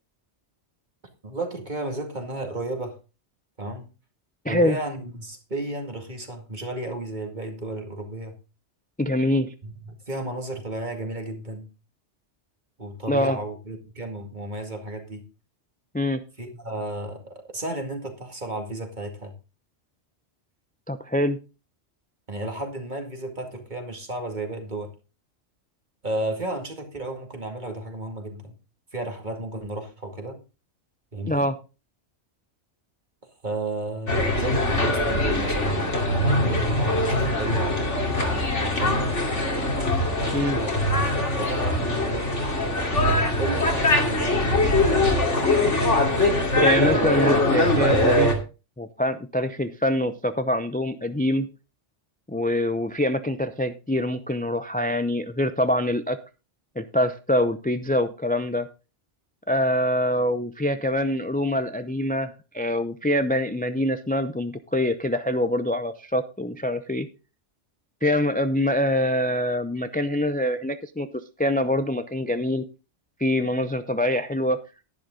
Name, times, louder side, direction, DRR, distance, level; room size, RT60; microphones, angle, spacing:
voice 1, 1.2-3.0 3.6-3.9 4.5-8.4 9.6-11.7 12.8-15.2 16.4-19.3 22.3-24.9 26.0-28.5 28.9-30.4 31.1-31.5 33.4-35.8 36.1-37.8 38.6-39.2 40.2-40.7 41.4-42.3 43.4-45.1, right 2 dB, 40° right, 4 dB, 2.4 m, -33 dB
voice 2, 4.4-4.8 9.0-9.5 13.1-13.4 15.9-16.2 20.9-21.4 31.3-31.6 40.3-40.6 46.6-48.3 48.8-51.5 52.3-56.2 56.8-58.7 59.5-67.1 68.0-71.1 71.4-72.6 73.2-74.6, left 1 dB, 10° left, 10 dB, 0.4 m, -24 dB
sound 1, 34.1-48.3, left 1 dB, 90° left, 2.8 m, -22 dB
11.0 x 11.0 x 3.8 m, 0.30 s
omnidirectional pair, 1.2 m